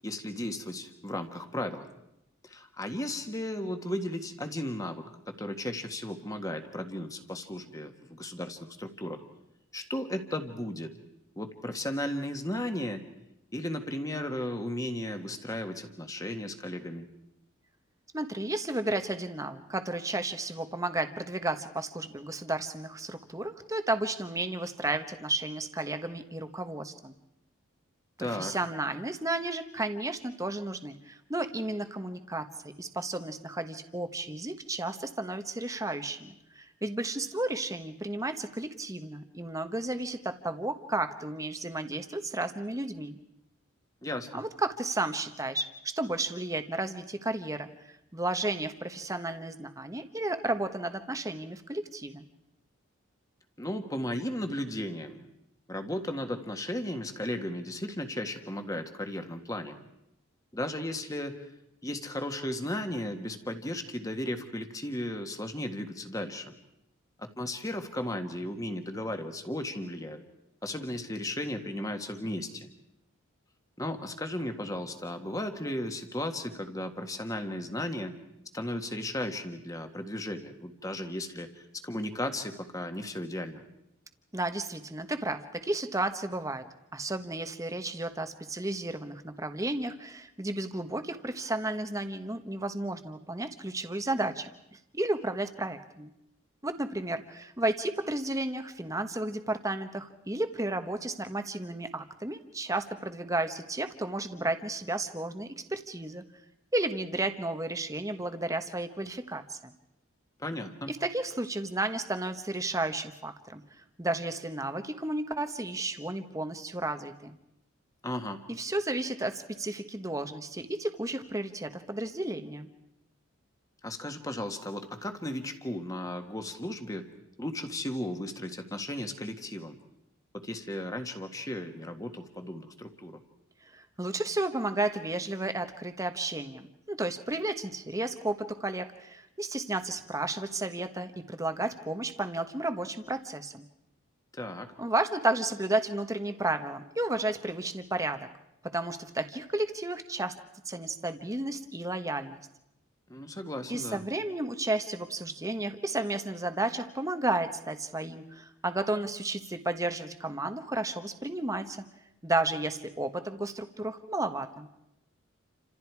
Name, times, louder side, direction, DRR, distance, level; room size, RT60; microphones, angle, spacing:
voice 1, 0.0-1.9 2.4-9.2 9.7-10.9 11.4-13.1 13.5-17.1 28.2-28.6 44.0-44.4 53.6-55.3 55.7-59.8 60.5-61.5 61.8-66.5 67.2-70.2 70.6-72.7 73.8-78.2 78.5-83.6 110.4-110.9 118.0-118.5 123.8-127.1 127.4-129.8 130.3-133.2 144.3-144.7 153.1-154.0, left 1 dB, 15° left, 6 dB, 1.7 m, -35 dB
voice 2, 18.1-27.1 28.2-43.2 44.3-52.2 84.3-86.6 86.9-96.1 96.6-106.2 106.7-109.7 110.9-113.6 114.0-117.4 118.5-122.7 133.6-143.6 144.8-148.3 148.6-150.4 150.6-152.4 153.7-161.8 162.2-164.7, right 2 dB, 15° right, 8 dB, 1.2 m, -33 dB
29.5 x 26.5 x 4.8 m, 0.86 s
head